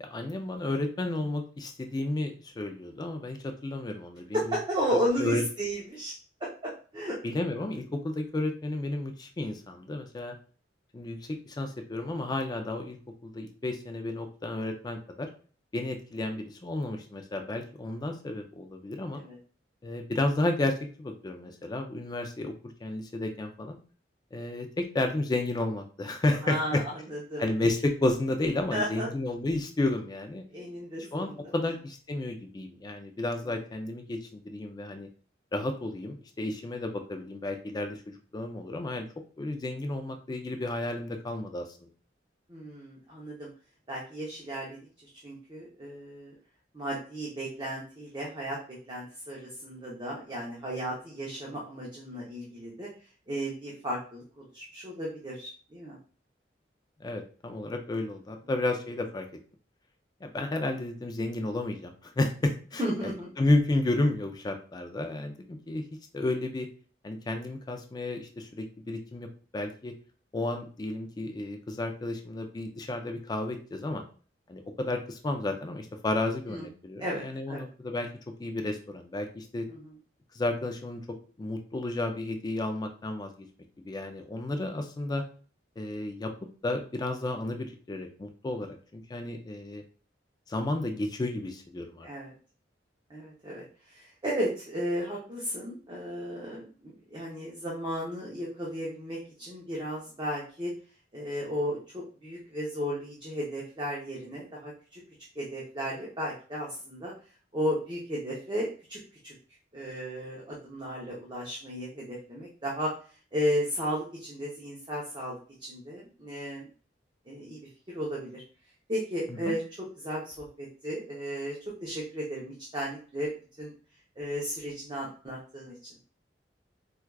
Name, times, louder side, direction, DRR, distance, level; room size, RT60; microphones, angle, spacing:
voice 1, 0.0-4.5 5.2-5.4 7.2-10.3 10.9-13.0 13.2-15.3 15.7-19.2 19.8-23.8 24.3-26.8 27.4-30.4 31.1-35.1 35.5-39.1 39.4-41.9 57.0-59.3 60.2-62.8 63.4-65.8 66.1-66.7 67.0-69.3 69.5-69.9 70.3-74.0 74.5-79.7 80.3-83.5 83.9-85.3 85.8-86.3 86.6-89.8 90.5-92.1 119.3-119.5, left 2 dB, 20° left, 5 dB, 0.3 m, -32 dB
voice 2, 4.3-6.1 6.4-6.5 6.9-7.2 19.1-19.4 26.4-26.8 27.1-27.4 28.7-29.1 30.5-31.5 33.4-33.5 42.5-43.5 43.9-44.8 45.2-46.4 46.7-48.6 48.9-52.9 53.3-56.0 62.8-63.3 76.5-76.6 77.0-77.7 79.7-79.9 92.0-92.3 93.1-100.7 101.1-105.0 105.3-107.1 107.5-109.3 109.7-112.9 113.3-115.3 115.6-116.7 117.3-117.6 117.9-118.4 118.9-119.6 120.0-123.3 123.6-123.7 124.2-125.7, equal, 25° right, -4 dB, 0.7 m, -34 dB
4.5 x 2.3 x 2.2 m, 0.40 s
head